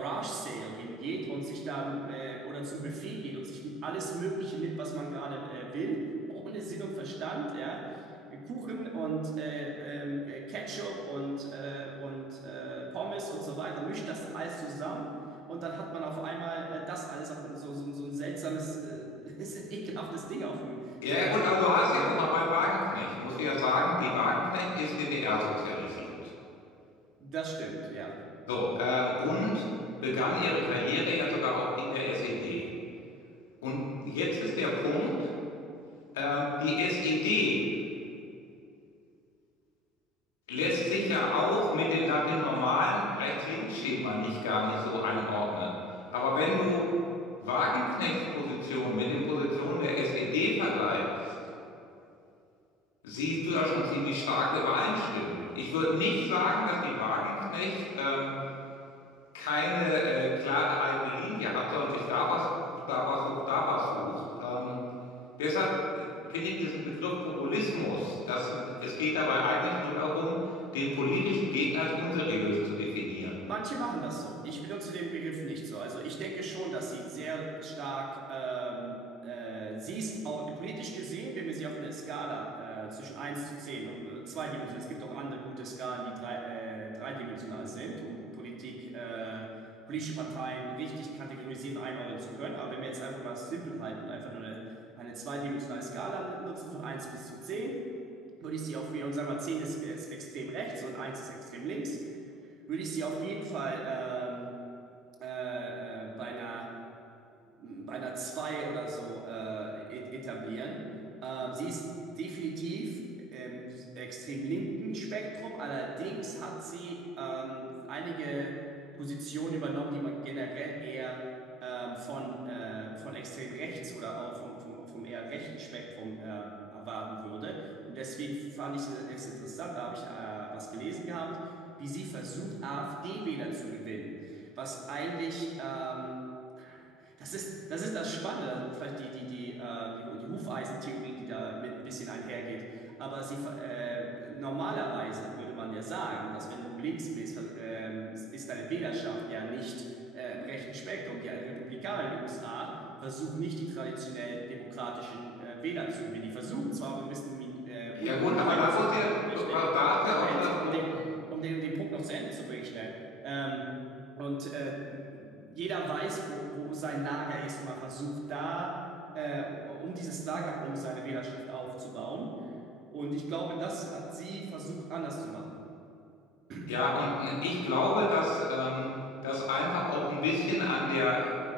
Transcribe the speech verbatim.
Garage Sale geht und sich dann äh, oder zum Buffet geht und sich alles Mögliche nimmt, was man gerade äh, will, ohne Sinn und Verstand, ja, Kuchen und äh, äh, Ketchup und, äh, und äh, Pommes und so weiter, mischt das alles zusammen und dann hat man auf einmal äh, das alles auf so, so, so ein seltsames, äh, das ist ein ekelhaftes Ding auf dem. Ja gut, also hast du jetzt mal bei Wagenknecht, muss ich ja sagen, die Wagenknecht ist D D R-sozialisiert. Das stimmt, ja. So, äh, und begann ihre Karriere ja sogar auch in der S E D. Und jetzt ist der Punkt, äh, die S E D lässt sich ja auch mit dem nach dem normalen Rechts-Links-Schema nicht gar nicht so einordnen. Aber wenn du Wagenknecht-Positionen mit den Positionen der S E D vergleichst, siehst du ja schon ziemlich starke Übereinstimmungen. Ich würde nicht sagen, dass die Wagenknecht äh, keine äh, klare eigene Linie hat, sondern sich da was, da was sucht, da was sucht. Ähm, deshalb finde ich diesen Begriff Populismus, dass, es geht dabei eigentlich nur darum, den politischen Gegner als unseriös zu definieren. Manche machen das so. Ich benutze den Begriff nicht so. Also ich denke schon, dass sie sehr stark, ähm, äh, sie ist auch politisch gesehen, wenn wir sie auf einer Skala äh, zwischen eins zu zehn und zwei Dimensionen, es gibt auch andere gute Skalen, die drei, äh, dreidimensional sind, um Politik, äh, politische Parteien richtig kategorisieren, einordnen zu können. Aber wenn wir jetzt einfach mal simpel halten, einfach nur eine, eine zweidimensionale Skala nutzen von eins bis zu zehn, würde ich sie auf jeden Fall, sagen wir zehn ist, ist extrem rechts und eins ist extrem links, würde ich sie auf jeden Fall äh, äh, bei, einer, bei einer zwei oder so äh, etablieren. Äh, sie ist definitiv im extrem linken Spektrum, allerdings hat sie ähm, einige Positionen übernommen, die man generell eher äh, von, äh, von extrem rechts oder auch vom, vom, vom eher rechten Spektrum äh, erwarten würde. Und deswegen fand ich es interessant, da habe ich äh, was gelesen gehabt, wie sie versucht, AfD-Wähler zu gewinnen. Was eigentlich, ähm, das, ist, das ist das Spannende, also vielleicht die, die, die, äh, die, die Hufeisentheorie, die da mit ein bisschen einhergeht. Aber sie, äh, normalerweise würde man ja sagen, dass wenn du links bist, äh, ist deine Wählerschaft ja nicht äh, im rechten Spektrum. Die Republikaner in den U S A versuchen nicht die traditionellen demokratischen äh, Wähler zu gewinnen. Die versuchen zwar ein bisschen äh, ja gut, aber da wurde ja um, den, um den, den Punkt noch zu Ende zu bringen schnell. Ähm, und äh, jeder weiß, wo, wo sein Lager ist, und man versucht da, äh, um dieses Lager, um seine Wählerschaft aufzubauen. Und ich glaube, das hat sie versucht anders zu machen. Ja, und ich glaube, dass ähm, das einfach auch ein bisschen an der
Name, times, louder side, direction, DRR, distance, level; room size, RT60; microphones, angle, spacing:
voice 1, 0.0-8.0 8.3-15.2 15.5-21.5 21.9-22.2 23.7-23.8 27.2-28.2 73.4-89.6 89.9-94.7 95.0-97.9 98.4-102.2 102.7-104.6 105.2-106.8 107.6-110.9 111.2-118.6 119.0-121.3 121.6-136.3 136.6-159.7 160.1-160.9 161.3-163.7 164.2-168.8 169.1-172.6 172.9-175.6 176.5-176.8, right 3 dB, 55° right, 0 dB, 2.2 m, -37 dB
voice 2, 21.0-26.3 28.5-29.6 30.0-32.7 33.6-35.3 36.1-37.6 40.5-45.7 46.1-46.9 47.4-51.3 53.0-58.3 59.3-64.8 65.4-70.3 70.7-73.4 157.9-159.1 159.5-160.7 176.7-178.9 179.2-181.3, left 2 dB, 80° left, -2 dB, 2.3 m, -29 dB
15.5 x 10.0 x 3.7 m, 2.6 s
hypercardioid pair, 60°, 0 cm